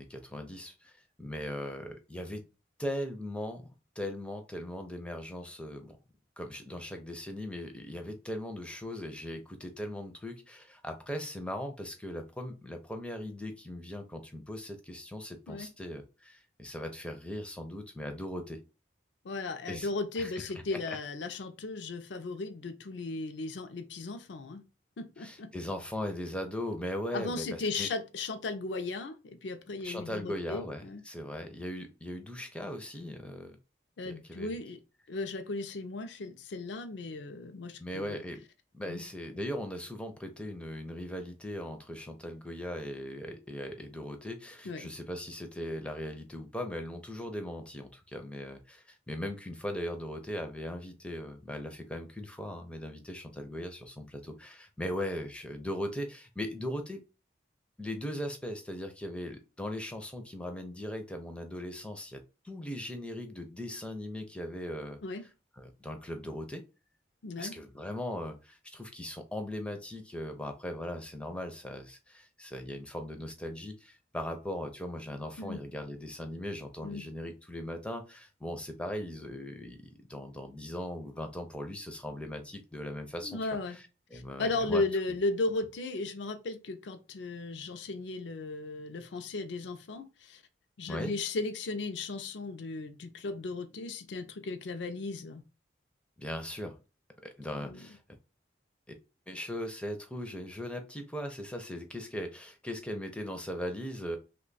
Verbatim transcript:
quatre-vingt-dix, mais heu, il y avait tellement, tellement, tellement d'émergences, heu, bon, comme ch dans chaque décennie, mais il y avait tellement de choses et j'ai écouté tellement de trucs. Après, c'est marrant parce que la prem la première idée qui me vient quand tu me poses cette question, c'est de Ouais. penser, heu, et ça va te faire rire sans doute, mais à Dorothée. Voilà, Et heu, c Dorothée, beh, c'était la la chanteuse favorite de tous les les en les petits enfants, hein. des enfants et des ados, mais ouais, Avant, mais parce c'était que Chat Chantal Goya et puis après il y a eu Chantal Goya, Dorothée, ouais, ouais. c'est vrai. Il y a eu il y a eu Douchka aussi, heu, qui a Heu, qui d avait oui, heu, je la connaissais moins celle celle-là, mais heu, moi je Mais ouais, et bah, mmh. c'est d'ailleurs, on a souvent prêté une, une rivalité entre Chantal Goya et et et Dorothée. Je Ouais. sais pas si c'était la réalité ou pas, mais elles l'ont toujours démenti en tout cas. Mais heu, mais même qu'une fois d'ailleurs Dorothée avait invité, heu, bah, elle l'a fait quand même qu'une fois, hein, mais d'inviter Chantal Goya sur son plateau. Mais ouais, je Dorothée mais Dorothée, les deux aspects, c'est-à-dire qu'il y avait dans les chansons qui me ramènent direct à mon adolescence, il y a tous les génériques de dessins animés qu'il y avait, heu Ouais. heu, dans le club Dorothée. Parce que Ouais. vraiment, heu, je trouve qu'ils sont emblématiques, heu, bon après voilà, c'est normal, ça ç ça il y a une forme de nostalgie par rapport, heu, tu vois, moi j'ai un enfant, il Mmh. regarde les dessins animés, j'entends les Mmh. génériques tous les matins. Bon, c'est pareil, ils, heu, ils dans dans dix ans ou vingt ans, pour lui, ce sera emblématique de la même façon, tu Ouais, vois? ouais. Et ben et Alors moi le le tout le Dorothée, je me rappelle que quand, heu, j'enseignais le le français à des enfants, j'avais oui, sélectionné une chanson de du club Dorothée, c'était un truc avec la valise là. bien sûr, heu, dans Heu, et mes chaussettes rouges, jaune à petits pois, c'est ça, c'est qu'est-ce qu'elle qu'est-ce qu'elle mettait dans sa valise,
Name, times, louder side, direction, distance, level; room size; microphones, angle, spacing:
voice 1, 0.0-2.4 2.8-3.7 4.0-6.0 6.4-18.6 19.7-19.9 20.2-20.8 25.2-27.9 29.8-33.6 34.0-34.6 37.8-38.4 38.7-57.0 57.8-65.0 65.6-66.6 67.4-83.4 83.7-83.8 84.1-84.8 90.9-91.1 96.2-96.8 97.2-98.0 98.9-99.0 99.3-104.2, left 1 dB, 5° left, 0.4 m, -39 dB
voice 2, 19.2-24.6 25.0-25.5 27.1-31.0 34.0-34.8 35.1-38.2 38.9-39.0 44.7-44.8 65.0-65.2 67.2-67.6 75.4-75.6 76.8-77.0 83.2-83.8 84.1-90.4 90.8-95.4 97.6-97.8, left 3 dB, 70° left, 0.4 m, -36 dB
3.0 x 2.2 x 3.8 m
head